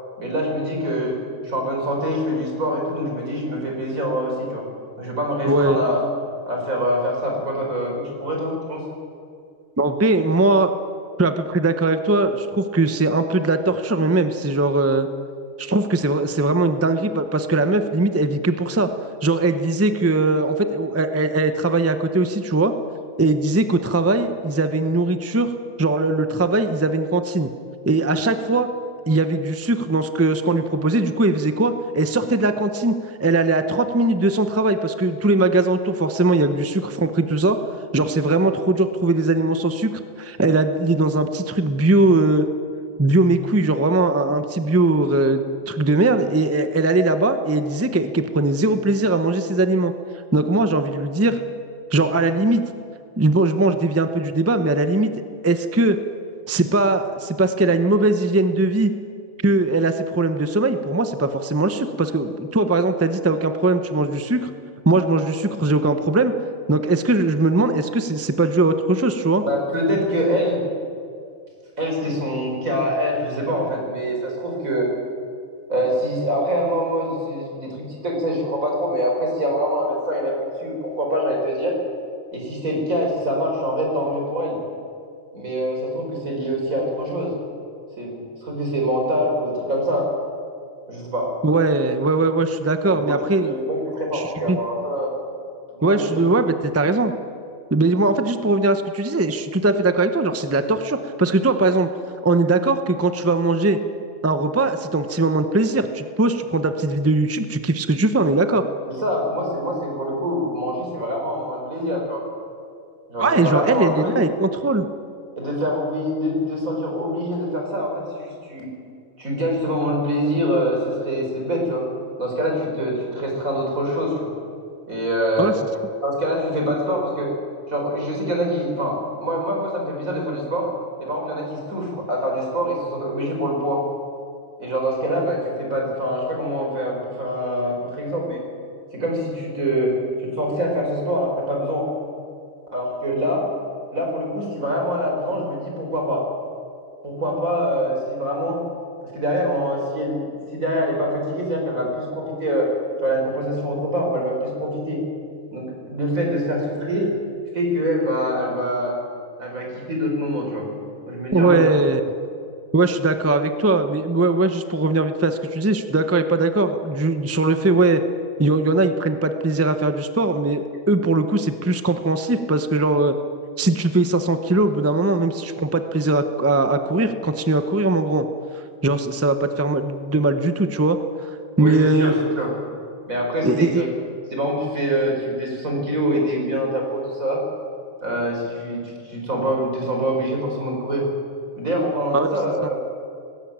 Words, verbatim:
Mais là, je me dis que je suis en bonne santé, je fais du sport et tout, donc je me dis: «Je me fais plaisir moi aussi», tu vois? Donc je vais pas me restreindre Ouais. à à faire, heu, à faire ça. Pourquoi toi, tu tu pourrais toi, tu penses? Mais en vrai, moi, je suis à peu près d'accord avec toi. Je trouve que c'est un peu de la torture, mais même, c'est genre. euh, je trouve que c'est vra- c'est vraiment une dinguerie pa- parce que la meuf, limite, elle vit que pour ça. Genre, elle disait que. euh, En fait, elle, elle- elle travaillait à côté aussi, tu vois. Et elle disait qu'au travail, ils avaient une nourriture. Genre, le, le travail, ils avaient une cantine. Et à chaque fois, il y avait du sucre dans ce que, ce qu'on lui proposait. Du coup, elle faisait quoi? Elle sortait de la cantine. Elle allait à trente minutes de son travail parce que tous les magasins autour, forcément, il y a du sucre, Franprix, tout ça. Genre, c'est vraiment trop dur de trouver des aliments sans sucre. Elle a, il est dans un petit truc bio, euh, bio mes couilles, genre vraiment un, un petit bio euh, truc de merde. Et elle, elle allait là-bas et elle disait qu'elle qu'elle prenait zéro plaisir à manger ses aliments. Donc moi, j'ai envie de lui dire, genre à la limite, bon, je, bon, je dévie un peu du débat, mais à la limite, est-ce que c'est pas, c'est parce qu'elle a une mauvaise hygiène de vie qu'elle a ses problèmes de sommeil? Pour moi, c'est pas forcément le sucre. Parce que toi, par exemple, tu as dit, tu n'as aucun problème, tu manges du sucre. Moi, je mange du sucre, j'ai aucun problème. Donc, est-ce que je, je me demande, est-ce que c'est c'est pas dû à autre chose, tu vois? Bah, peut-être qu'elle, elle, c'est son cas à elle, je sais pas en fait, mais ça se trouve que euh, si après moi moi c'est- les trucs TikTok ça j'y crois pas trop, mais après s'il y a vraiment un médecin il appuie dessus, pourquoi pas, j'ai envie de te dire. Et si c'est le cas et si ça marche, en vrai tant mieux pour elle. Mais euh, ça se trouve que c'est lié aussi à autre chose. C'est, ça se trouve que c'est mental ou des trucs comme ça. Je sais pas. Ouais, ouais, ouais, ouais, je suis d'accord. Mais Moi, après, je, moi, je le ferais pas je en tout cas. suis. Enfin, toi, toi, Ouais, je, suis- ouais, bah, t'as t'as raison. Mais moi, en fait, juste pour revenir à ce que tu disais, je suis tout à fait d'accord avec toi. Genre, c'est de la torture. Parce que toi, par exemple, on est d'accord que quand tu vas manger un repas, c'est ton petit moment de plaisir. Tu te poses, tu prends ta petite vidéo YouTube, tu kiffes ce que tu fais, on est d'accord. c'est ça. Moi, c'est moi, c'est pour le coup, manger, c'est vraiment un moment de plaisir, tu vois. Genre, c'est Ouais, et genre, elle, vraiment un elle est là, truc. elle contrôle. Et te faire oublier, de, de se sentir obligé de faire ça, en fait, c'est juste tu, tu gâches ce moment de plaisir, euh, ce serait, c'est bête, tu vois. Dans ce cas-là, tu te, tu te restreins d'autres choses, tu vois. Et Ouais, euh, c'est ça. dans ce cas-là, tu fais pas de sport parce que, genre, je sais qu'il y en a qui. Enfin, moi, moi, moi, ça me fait plaisir de faire du sport, mais par exemple, il y en a qui souffrent à faire du sport et se sentent obligés pour le poids. Et genre, dans ce cas-là, bah, tu fais pas. de- Enfin, je sais pas comment faire pour faire un contre-exemple, mais c'est comme si tu te, tu te forçais à faire ce sport alors que t'as pas besoin. Alors que là, là, pour le coup, si vraiment elle a besoin, je me dis pourquoi pas. Pourquoi pas euh, si vraiment. Parce que derrière, en- si, elle, si derrière elle n'est pas fatiguée, c'est-à-dire qu'elle va plus profiter. Euh, genre, elle a une compensation autre part où elle va plus profiter. Donc, le fait de se faire souffrir fait qu'elle va, elle va, elle va kiffer d'autres moments, tu vois. Donc, je me dis en vrai, ça. Ouais. Ouais, je suis d'accord avec toi. Mais ouais, ouais, juste pour revenir vite fait à ce que tu disais, je suis d'accord et pas d'accord. Du- sur le fait, ouais, il y, il y en a, ils prennent pas de plaisir à faire du sport, mais eux, pour le coup, c'est plus compréhensif parce que, genre, euh, si tu fais cinq cents kilos, au bout d'un moment, même si tu prends pas de plaisir à, à- à courir, continue à courir, mon grand. Genre, ça, ça va pas te faire mal- de mal du tout, tu vois. Oui, Mais, c'est sûr, euh, c'est sûr. Mais après, c'est et, et- des. C'est par exemple, tu fais, euh, tu fais soixante kilos et t'es bien dans ta peau, tout ça. Euh, si tu, tu, tu te sens pas, te sens pas obligé forcément de courir. D'ailleurs, en parlant de ah ouais, c'est ça, ça.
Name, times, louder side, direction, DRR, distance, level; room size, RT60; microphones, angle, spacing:
voice 1, 0.2-1.2 1.4-4.6 5.0-6.0 6.5-8.9 69.4-70.6 71.8-74.9 75.7-81.7 82.3-84.6 85.3-87.4 88.0-90.1 90.9-91.3 92.9-95.1 95.7-96.2 108.9-112.2 113.1-114.2 115.4-118.7 119.2-121.9 122.2-124.3 124.9-125.5 126.0-127.3 127.7-130.7 131.0-133.8 134.6-138.4 138.9-141.9 142.7-143.5 143.9-146.3 147.0-148.6 149.1-152.7 153.0-155.0 155.5-157.1 157.5-159.0 159.4-160.7 161.1-161.7 181.6-182.5 183.1-183.9 184.3-187.4 188.0-191.1 191.6-192.8, equal, 80° right, 0 dB, 5.1 m, -24 dB
voice 2, 5.5-5.9 9.8-10.7 11.2-15.1 15.6-18.9 19.2-22.7 23.2-25.5 25.8-27.5 27.9-28.7 29.1-37.6 37.9-39.9 40.2-42.4 43.0-49.9 50.3-51.4 51.9-52.6 53.2-55.1 55.4-56.0 56.5-58.9 59.4-64.5 64.9-66.3 66.7-69.4 91.4-93.5 94.1-94.6 95.8-97.1 97.7-101.9 102.2-103.8 104.2-108.6 113.2-114.9 125.4-125.5 161.3-162.0 162.7-168.0 168.4-173.2 173.6-178.2 178.8-182.1 183.4-183.8 192.1-192.3, right 2 dB, 15° right, 9 dB, 0.8 m, -20 dB
19.0 x 16.5 x 8.8 m, 2.3 s
omnidirectional pair, 1.4 m